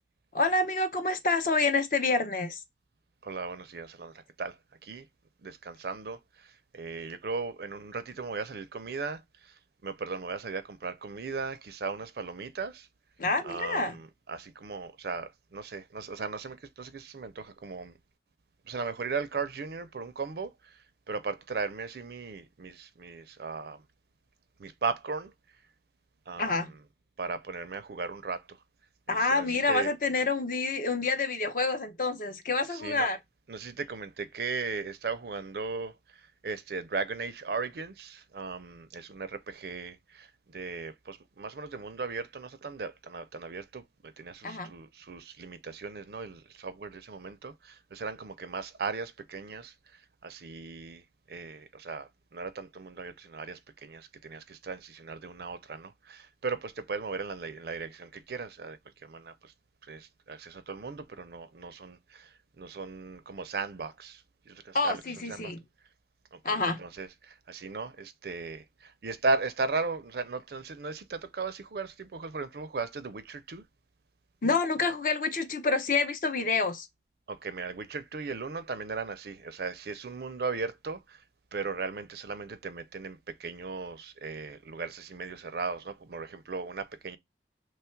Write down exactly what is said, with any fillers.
Hola amigo, ¿cómo estás hoy en este viernes? Hola, buenos días, Alondra. ¿Qué tal? Aquí, descansando. Eh, yo creo en un ratito me voy a salir comida. Me, perdón, me voy a salir a comprar comida, quizá unas palomitas. Ah, mira. am, así como, o sea, no sé, no, sé, o sea, no sé, me- no sé qué se me antoja, como, pues a lo mejor ir al Carl junior por un combo, pero aparte traerme así mi, mis, mis, ah, mis popcorn, Ajá. am, para ponerme a jugar un rato. No sé, Ah, no sé si mira, te, vas a tener un, di- un día de videojuegos entonces. ¿Qué vas a Sí, no, jugar? no sé si te comenté que he estado jugando este Dragon Age Origins. Am, es un R P G de, pues, más o menos de mundo abierto, no está tan, de- tan, a- tan abierto, eh, tenía sus, Ajá. tu- sus limitaciones, ¿no? El software de ese momento. Entonces eran como que más áreas pequeñas, así, eh, o sea, no era tanto mundo abierto, sino áreas pequeñas que tenías que transicionar de una a otra, ¿no? Pero pues te puedes mover en la, en la dirección que quieras, o sea, de cualquier manera, pues, es acceso a todo el mundo, pero no, no son no son como sandbox. ¿Sí Oh, ¿Sabes lo que sí, es un sí, sandbox? sí. Ok, Ajá. entonces, así no, este, y está, está raro, o sea, no, te- no sé, no sé si te ha tocado así jugar este tipo de juegos, por ejemplo, ¿jugaste The Witcher dos? No, nunca jugué el Witcher dos, pero sí he visto videos. Ok, mira, el Witcher dos y el uno también eran así, o sea, sí es un mundo abierto, pero realmente solamente te meten en pequeños eh, lugares así medio cerrados, ¿no? Como por ejemplo una pequeña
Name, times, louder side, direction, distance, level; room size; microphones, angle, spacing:
voice 1, 0.3-2.6 13.2-14.0 26.4-26.7 29.1-33.2 44.4-44.7 64.7-65.6 66.4-66.8 74.4-76.9, left 3 dB, 45° left, 0.7 m, -28 dB
voice 2, 3.2-4.1 4.4-4.5 4.8-5.0 5.4-6.2 6.7-9.2 9.8-12.9 13.4-14.0 14.3-17.9 18.7-20.5 21.1-23.8 24.6-25.3 26.3-26.5 27.2-28.4 29.3-29.9 32.8-33.1 33.5-35.9 36.4-40.0 40.5-43.8 44.2-47.5 47.9-49.7 50.2-51.0 51.3-59.3 59.9-62.0 62.6-64.2 64.5-65.0 65.3-65.5 66.8-67.1 67.5-68.6 69.0-73.6 77.3-81.0 81.5-87.2, right 4 dB, 60° right, 0.5 m, -36 dB
3.2 x 2.3 x 4.3 m
head